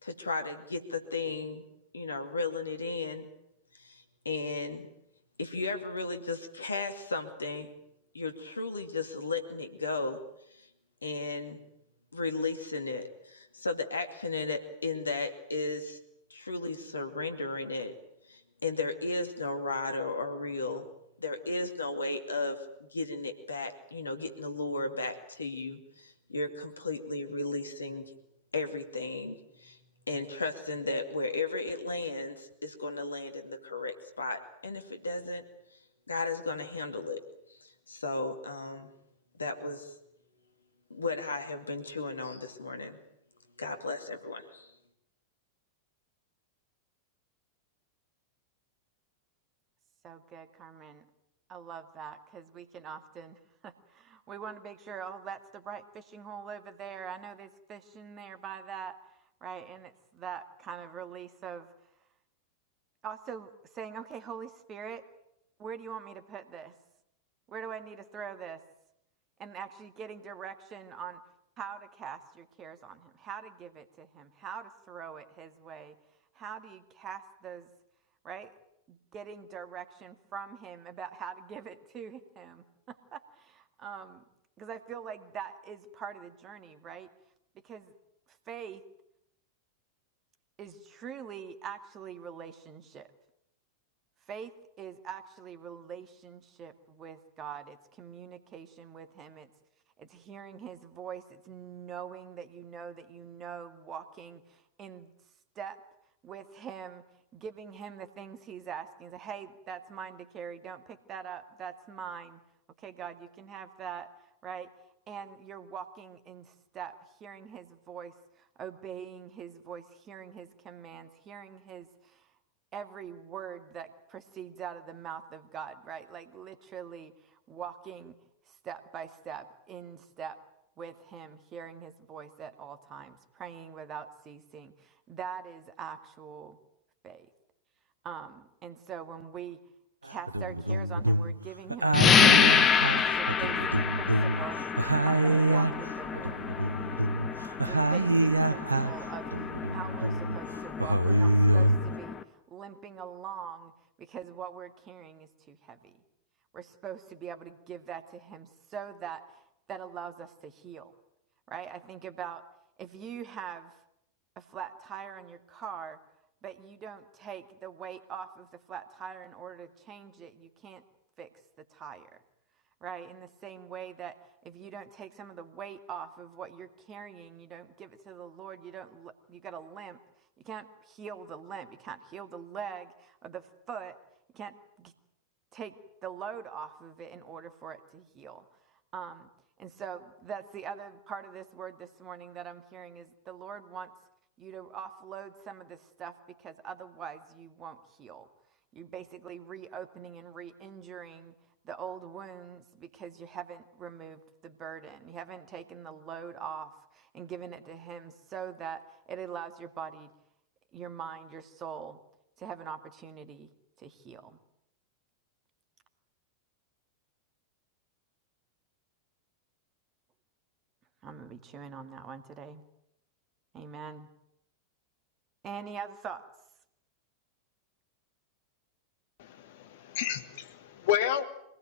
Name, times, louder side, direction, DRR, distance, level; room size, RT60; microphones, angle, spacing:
voice 1, 0.0-1.6 1.9-3.3 3.7-4.9 5.4-7.7 8.1-10.2 10.5-10.7 11.0-11.6 12.1-16.0 16.3-17.9 18.3-20.9 21.2-28.0 28.5-29.8 30.1-35.4 36.1-37.2 37.5-38.9 39.4-39.9 40.9-43.0 43.6-44.7, left 3 dB, 75° left, 7 dB, 2.4 m, -35 dB
voice 2, 50.0-51.1 51.5-61.7 63.0-65.0 65.6-66.8 67.5-68.6 69.4-71.2 71.6-76.0 76.3-77.7 78.2-78.5 78.9-84.2 84.6-87.1 87.5-87.9 88.3-88.8 90.6-93.1 94.3-94.5 94.8-99.5 100.0-105.1 105.6-105.8 106.2-107.0 107.3-112.4 112.8-114.1 114.4-114.7 115.1-122.3 122.7-128.1 128.5-130.4 130.8-136.6 137.0-137.3 138.0-139.6 140.0-144.8 145.1-146.5 147.6-153.7 154.0-156.0 156.5-160.9 161.5-162.4 162.8-163.8 164.4-166.0 166.4-170.8 171.2-171.3 171.6-172.1 172.8-174.2 174.4-180.0 180.4-184.0 184.3-184.9 185.5-189.3 189.6-193.9 194.4-198.3 198.7-201.4 201.6-210.1 210.7-212.0 212.4-213.5 213.8-214.4 221.0-222.6 223.5-224.1 225.4-226.2, right 7 dB, 30° right, 9 dB, 2.1 m, -43 dB
sound 1, 140.1-141.4 141.7-144.5 144.8-149.0 149.3-150.4 150.8-152.0, right 1 dB, 80° right, 0.9 m, -26 dB
sound 2, 141.9-152.2, left 6 dB, 25° left, 1.4 m, -28 dB
voice 3, 229.2-231.3, left 11 dB, 55° left, 10 dB, 1.7 m, -31 dB
25.0 x 19.0 x 9.2 m, 0.79 s
figure-of-eight pair, 90°, 0 cm